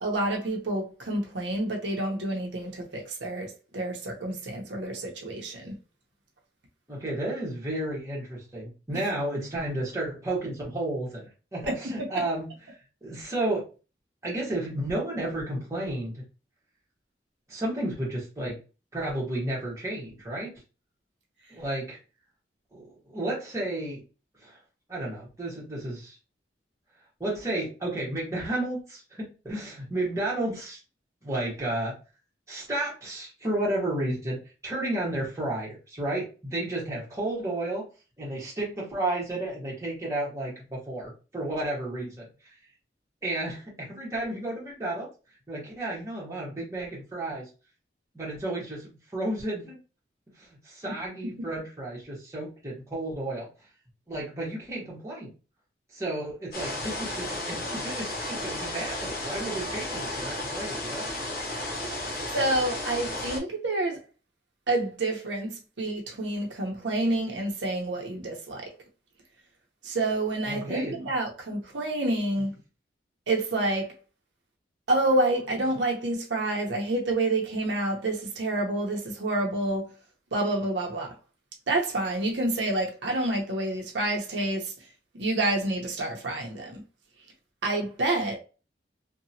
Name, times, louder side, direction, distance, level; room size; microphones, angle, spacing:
voice 1, 0.0-5.8 11.7-11.8 62.3-64.0 64.7-68.7 69.8-72.5 73.3-73.9 74.9-79.9 80.3-81.1 81.7-84.7 85.1-86.8 87.6-88.4, right 2 dB, 80° right, 0.8 m, -28 dB
voice 2, 6.9-13.7 14.2-16.2 17.5-18.6 18.9-20.5 21.5-22.0 22.7-24.0 24.4-24.6 24.9-26.2 27.2-30.8 31.2-31.9 32.5-37.9 38.2-42.5 43.2-45.1 45.5-47.5 48.1-49.8 50.4-53.5 54.1-55.3 55.9-61.1 70.4-71.2, right 1 dB, 15° right, 1.2 m, -32 dB
sound 1, 56.5-63.4, left 1 dB, 50° left, 0.8 m, -33 dB
2.8 x 2.3 x 2.7 m
head